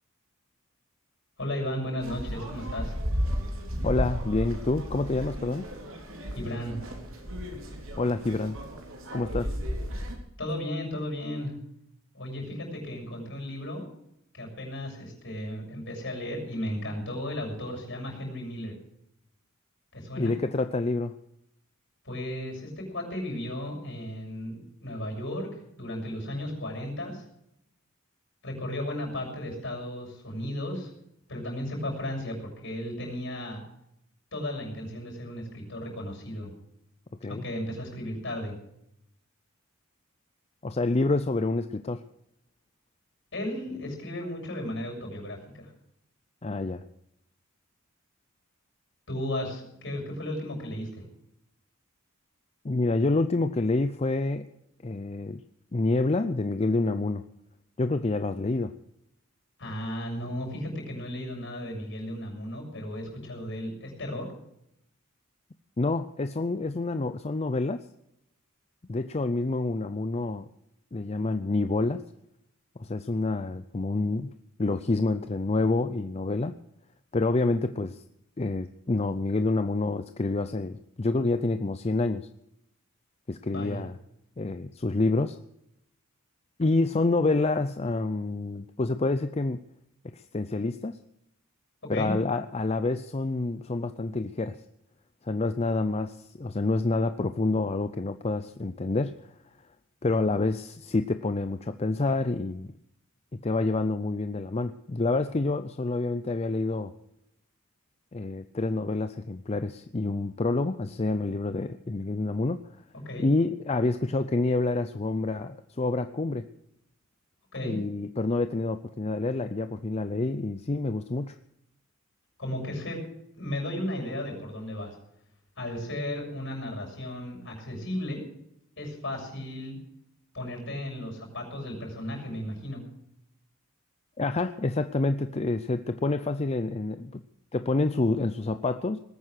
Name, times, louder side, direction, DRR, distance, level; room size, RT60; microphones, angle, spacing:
voice 1, 1.4-2.9 6.3-6.8 10.4-11.5 12.1-13.9 14.3-18.7 19.9-20.4 22.0-25.5 25.8-27.2 28.4-30.9 31.3-33.6 34.3-36.5 37.2-38.6 43.3-45.7 49.1-51.0 59.6-64.3 83.5-83.8 91.8-92.1 113.0-113.3 117.5-117.8 122.4-123.0 123.3-124.9 125.6-128.2 128.8-129.7 130.3-132.8, left 1 dB, 60° left, 0 dB, 6.7 m, -35 dB
Marrakech Walking Souks, 2.0-10.1, equal, 65° right, 3.6 m, -34 dB
voice 2, 3.8-5.6 8.0-8.6 9.1-9.5 20.2-21.1 37.2-37.4 40.6-42.0 46.4-46.8 52.6-54.5 54.8-55.4 55.7-57.2 57.8-58.7 65.8-67.8 68.9-70.5 70.9-72.0 72.8-74.3 74.6-76.6 77.1-78.0 78.4-82.2 83.3-83.9 84.4-85.4 86.6-89.6 90.1-91.0 91.9-94.6 95.2-99.2 100.0-102.7 103.4-106.9 108.1-112.6 113.2-116.4 117.6-121.3 134.2-137.2 137.5-139.0, left 2 dB, 30° left, 10 dB, 0.5 m, -27 dB
20.0 x 9.4 x 6.6 m, 0.80 s
head